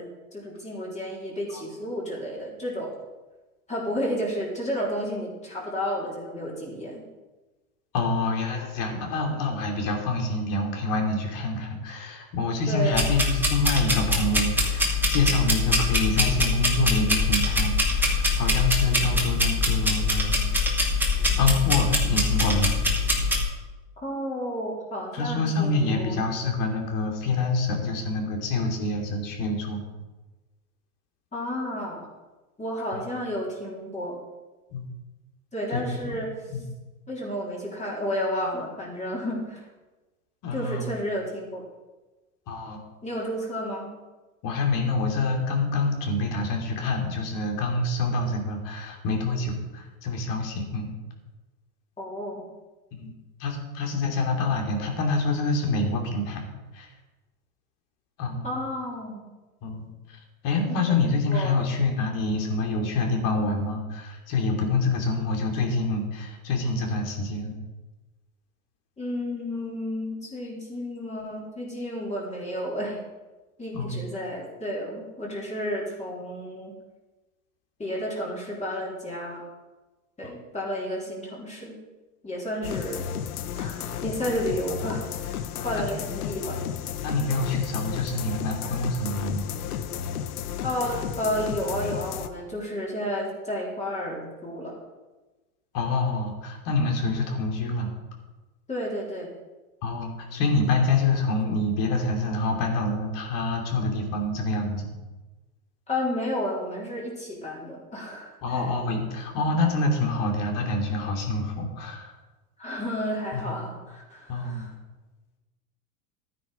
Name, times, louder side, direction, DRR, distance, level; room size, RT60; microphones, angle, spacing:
voice 1, 0.0-3.0 3.7-7.0 12.7-13.1 24.0-26.3 31.3-32.1 32.6-34.2 35.5-36.5 37.1-39.7 40.5-41.6 43.0-43.9 52.0-52.4 58.4-59.2 60.7-60.9 61.3-61.6 69.0-73.0 73.6-76.7 77.8-79.5 80.2-81.8 82.2-83.1 83.5-86.7 90.6-94.8 98.7-99.3 105.9-108.7 112.6-114.7, equal, 15° left, -5 dB, 3.6 m, -32 dB
voice 2, 7.9-20.5 21.4-22.7 25.1-29.8 34.7-34.9 35.7-36.2 36.5-36.6 40.4-40.9 42.5-42.8 44.4-50.9 52.9-53.1 53.4-56.4 56.7-56.9 58.2-58.5 59.6-59.9 60.4-67.5 73.7-74.0 85.7-85.9 87.0-89.5 95.7-97.9 99.8-104.9 108.4-112.1 113.3-113.5 114.3-114.7, left 3 dB, 45° left, 1 dB, 2.9 m, -26 dB
sound 1, 12.9-23.4, left 2 dB, 5° right, 2.4 m, -24 dB
sound 2, 82.6-92.3, left 9 dB, 80° left, 1.0 m, -33 dB
12.5 x 9.3 x 5.0 m, 1.2 s
hypercardioid pair, 120°, 44 cm